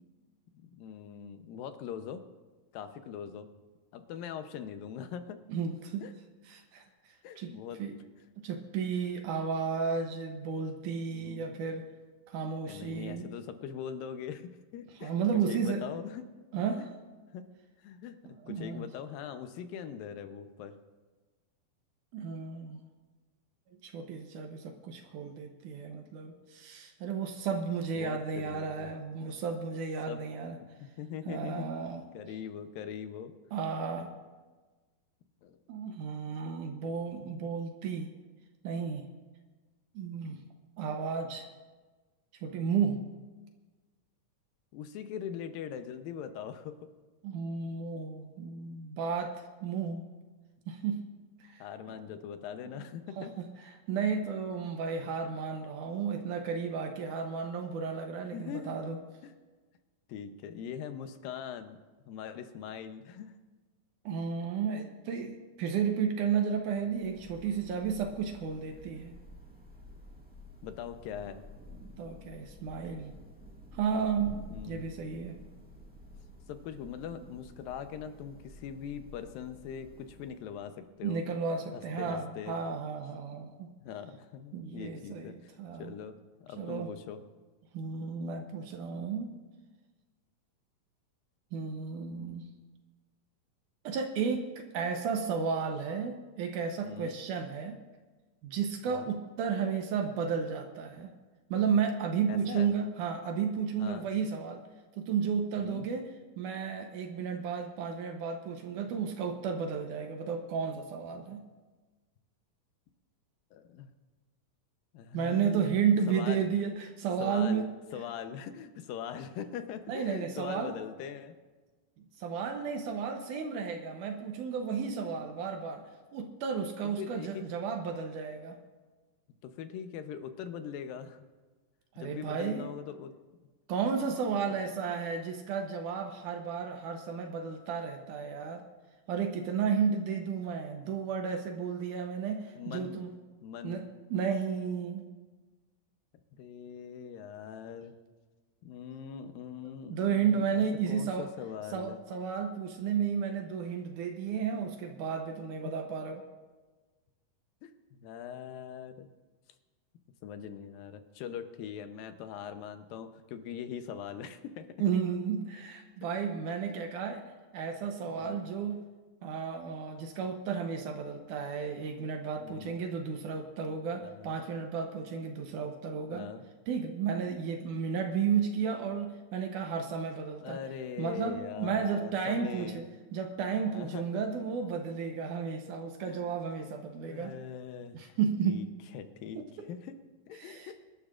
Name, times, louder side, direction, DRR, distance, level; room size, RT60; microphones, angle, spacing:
voice 1, 0.6-2.2 2.7-3.5 3.9-5.4 6.0-6.1 7.2-7.8 11.1-11.6 12.7-15.1 15.5-16.3 16.8-16.9 17.3-17.5 17.8-20.8 27.9-28.9 30.1-30.2 30.8-31.7 32.1-33.3 35.4-35.6 37.2-37.3 44.7-46.9 51.6-53.4 58.3-58.8 59.2-59.3 60.1-61.8 62.1-63.3 70.6-71.4 74.5-74.9 76.5-81.2 82.0-82.6 83.8-85.5 85.8-86.1 86.4-87.2 96.8-97.1 98.9-99.1 102.3-102.7 103.8-104.1 105.6-105.9 108.8-108.9 111.3-111.4 113.5-113.9 114.9-115.7 116.1-116.5 117.2-117.7 117.9-121.4 125.2-125.3 126.8-127.5 129.4-131.2 132.0-133.1 134.5-134.6 142.6-143.0 143.4-143.8 146.3-147.9 148.6-152.0 157.6-159.1 160.2-164.7 168.1-168.4 172.4-172.7 174.0-174.4 176.1-176.4 180.4-182.8 183.6-184.4 186.1-186.4 187.1-188.2 188.4-188.7 188.9-189.4 189.7-190.0 190.3-190.7, left 8 dB, 85° left, 8 dB, 2.6 m, -42 dB
voice 2, 5.5-6.0 6.5-6.9 7.4-7.5 7.8-8.0 8.4-11.8 12.3-13.3 15.0-15.9 16.5-16.8 18.3-18.9 22.1-22.8 23.8-30.6 31.3-32.0 33.5-34.1 35.7-38.1 38.6-39.1 40.0-40.4 40.8-41.5 42.4-43.0 47.2-50.1 50.7-51.0 51.4-51.7 52.0-52.1 53.2-53.5 53.9-59.0 64.1-69.1 72.0-73.1 73.7-74.4 74.6-75.4 81.0-83.7 84.5-86.0 86.6-86.9 87.7-89.3 91.5-92.5 93.8-97.8 98.4-101.1 101.5-104.6 105.0-106.1 106.4-111.4 115.1-117.7 119.9-120.7 122.2-125.8 126.1-128.6 132.0-132.7 133.7-138.6 139.1-143.1 143.6-143.9 144.1-145.1 149.9-151.3 151.7-156.2 164.8-167.2 167.5-168.8 169.2-176.3 176.7-180.6 181.0-182.8 183.1-187.3 187.9-188.6 189.4-189.5 190.4-190.7, right 6 dB, 75° right, 4 dB, 2.2 m, -33 dB
Thunder / Rain, 66.6-80.9, left 1 dB, 5° right, 0.7 m, -51 dB
26.5 x 12.0 x 2.5 m, 1.3 s
omnidirectional pair, 4.0 m